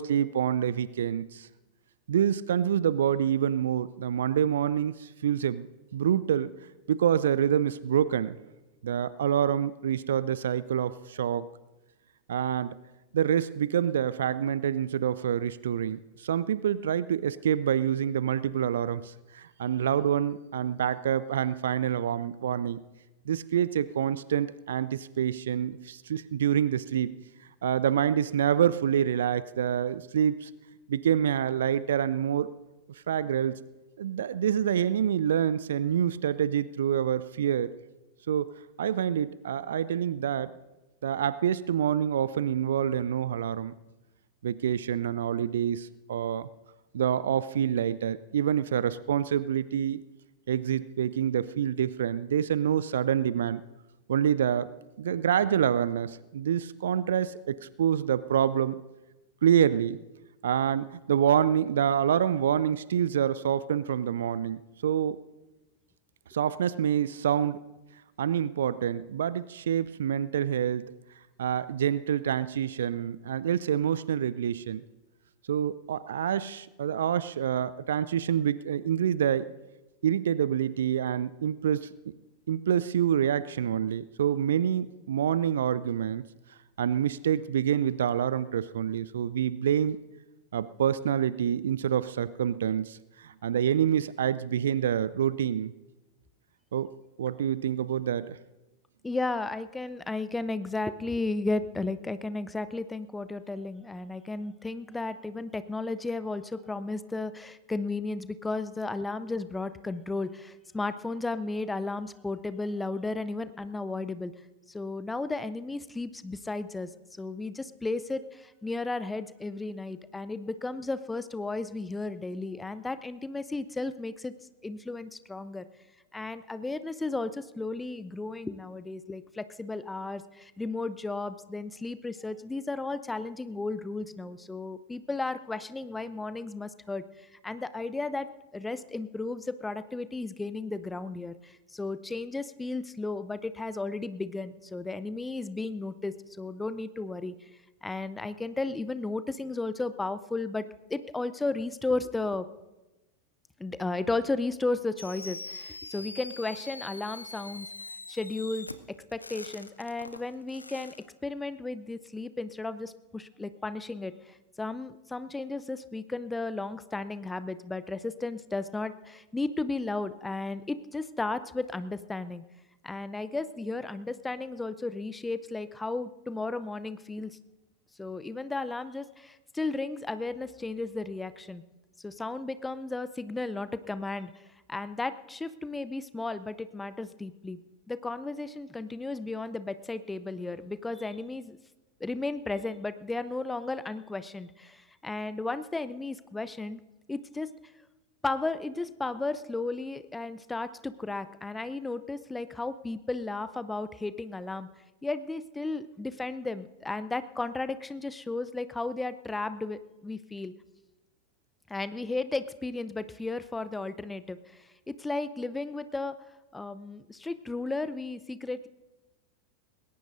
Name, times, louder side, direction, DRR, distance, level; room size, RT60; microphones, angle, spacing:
voice 1, 0.0-1.5 2.1-5.7 5.9-6.5 6.9-8.4 8.8-11.5 12.3-12.8 13.1-22.8 23.3-27.1 27.6-30.5 30.9-32.5 33.1-33.6 34.0-37.7 38.3-38.5 38.8-40.5 41.0-43.8 44.4-46.5 46.9-50.0 50.5-53.6 54.1-54.7 55.0-58.8 59.4-60.0 60.4-65.2 66.3-67.6 68.2-70.9 71.4-74.8 75.5-79.5 80.0-82.1 82.5-86.2 86.8-90.0 90.5-95.7 96.7-96.9 97.2-98.4, right 9 dB, 65° right, 19 dB, 0.4 m, -27 dB
voice 2, 99.0-114.3 114.7-124.3 124.6-125.7 126.1-138.3 138.5-147.5 147.8-150.6 150.9-152.5 153.6-157.7 158.1-161.0 161.2-172.4 172.8-177.4 178.0-181.6 182.0-187.6 187.9-191.6 192.0-196.8 197.1-197.5 198.2-204.7 205.0-210.5 211.7-216.2 216.5-218.7, left 3 dB, 10° left, 13 dB, 0.6 m, -34 dB
Fireworks, 155.0-161.0, left 3 dB, 80° left, 0.5 m, -43 dB
20.5 x 18.0 x 2.6 m, 1.1 s
figure-of-eight pair, 90°, 0 cm